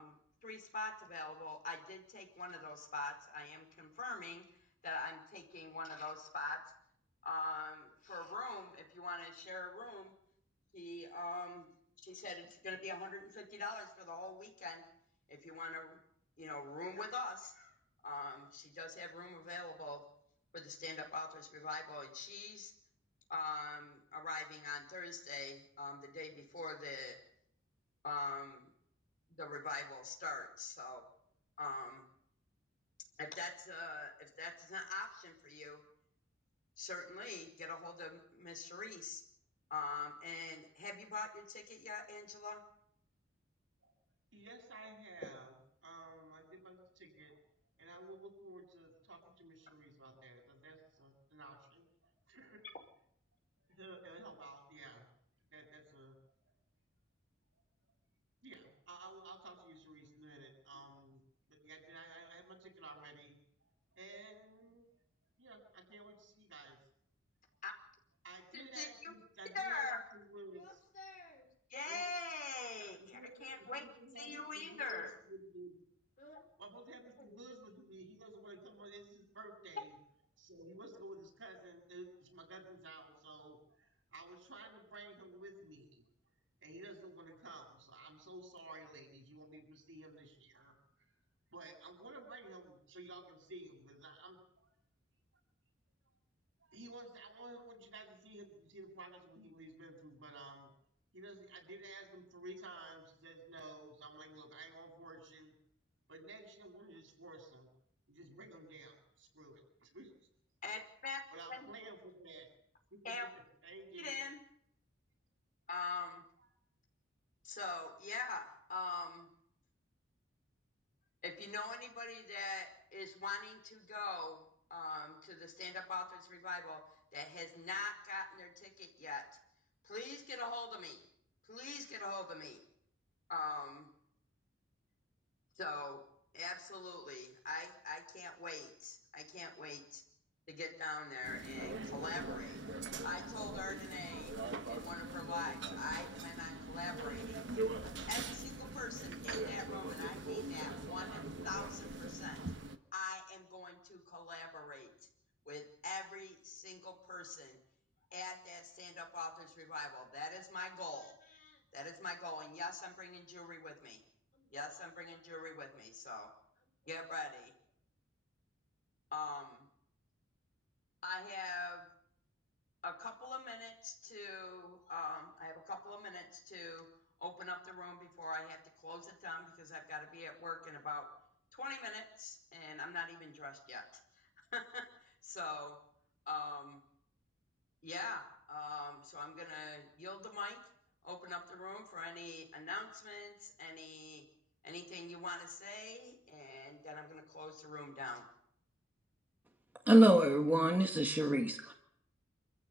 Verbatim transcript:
three spots available. I did take one of those spots. I am confirming that I'm taking one of those spots um, for a room. If you want to share a room, he um, she said it's going to be one hundred fifty dollars for the whole weekend. If you want to, you know, room with us, um, she does have room available for the Stand Up Authors Revival, and she's um, arriving on Thursday, um, the day before the um, the revival starts. So, um, if that's uh, if that's an option for you, certainly get a hold of Miss Sharice. Um, and have you bought your ticket yet, Angela? Yes, I have. Um, I did buy the ticket, and I will look forward to talking to Miss Sharice about that. That that's uh, an option. It'll, it'll help out. Yeah, that that's a yeah. I'll I'll talk to you, Sharice, in a minute. Um, but yeah, I I have my ticket already, and yeah, I can't wait to see you guys. I, I did, did you I did have some rooms. Upstairs. Yay! I, I can't wait to see you either. I'm supposed to have Mister Woods with me. He doesn't want to come on. It's his birthday, so he wants to go with his cousin. It's my cousin's house, so I was trying to bring him with me, and he doesn't want to come. So I'm so sorry, ladies. You won't be able to see him this year, but I'm going to bring him so y'all can see him because I'm. He wants. I want, want you guys to see him, see the progress of what he's been through. But um, he doesn't. I did ask him three times. He says no. So I'm like, look, I ain't gonna force you. But next year we're just force him. Just bring him down. Screw it. And but I'm playing for that. And in. Um. So yeah. Um. If you know anybody that is wanting to go. Um, to the Stand Up Authors Revival that has not gotten their ticket yet, please get a hold of me. Please get a hold of me. Um, so, absolutely. I, I can't wait. I can't wait to get down there and collaborate. I told Ardenae in one of her lives, I plan on collaborating. Every single person in that room, and I mean that one thousand percent. I am going to collaborate with every single person at that Stand Up Authors Revival. That is my goal. That is my goal. And yes, I'm bringing jewelry with me. Yes, I'm bringing jewelry with me. So get ready. Um, I have a couple of minutes to, um, I have a couple of minutes to open up the room before I have to close it down because I've got to be at work in about twenty minutes, and I'm not even dressed yet. so, um, yeah, um, so I'm going to yield the mic, open up the room for any announcements, any anything you want to say, and then I'm going to close the room down. Hello, everyone. This is Sharice.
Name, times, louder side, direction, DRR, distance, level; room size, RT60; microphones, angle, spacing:
voice 1, 0.0-4.4 4.8-6.6 7.2-10.1 10.7-11.7 12.0-14.8 15.3-16.0 16.4-17.7 18.0-20.0 20.5-22.7 23.3-27.2 28.0-28.7 29.4-31.0 31.6-32.0 33.2-35.8 36.8-39.2 39.7-42.6 67.6-67.7 68.5-69.1 69.5-70.0 70.6-73.8 74.2-75.1 76.2-76.4 110.6-111.2 111.5-111.7 113.0-113.3 114.0-114.4 115.7-116.2 117.4-119.3 121.2-124.4 124.7-126.8 127.1-129.2 129.8-131.0 131.4-132.6 133.3-133.9 135.6-136.0 136.3-140.0 140.5-142.6 143.0-144.4 144.6-147.4 147.8-152.4 152.9-154.9 155.4-157.6 158.1-164.0 164.3-166.3 166.9-167.5 169.1-169.7 171.0-171.8 172.8-176.8 177.2-181.1 181.5-183.8 184.5-185.8 186.3-186.8 187.8-190.6 191.0-194.2 194.6-198.2, left 3 dB, 45° left, 5 dB, 5.1 m, -44 dB
voice 2, 44.3-45.6 45.8-47.4 47.8-52.6 53.7-55.1 55.5-56.1 58.4-61.2 61.5-63.4 63.9-64.9 65.4-66.8 68.2-69.9 70.1-70.8 71.9-72.0 73.0-75.8 76.4-80.0 80.4-86.0 86.6-90.8 91.5-94.7 96.7-100.7 101.1-105.5 106.1-107.7 108.1-110.1 111.3-112.5 112.9-113.1 113.6-114.2, right 2 dB, 85° right, 1 dB, 7.8 m, -54 dB
sound 1, 141.2-152.8, right 2 dB, 65° right, 1.4 m, -43 dB
voice 3, 199.9-201.7, right 1 dB, 10° right, 3 dB, 1.7 m, -26 dB
27.5 x 15.0 x 8.6 m, 0.70 s
head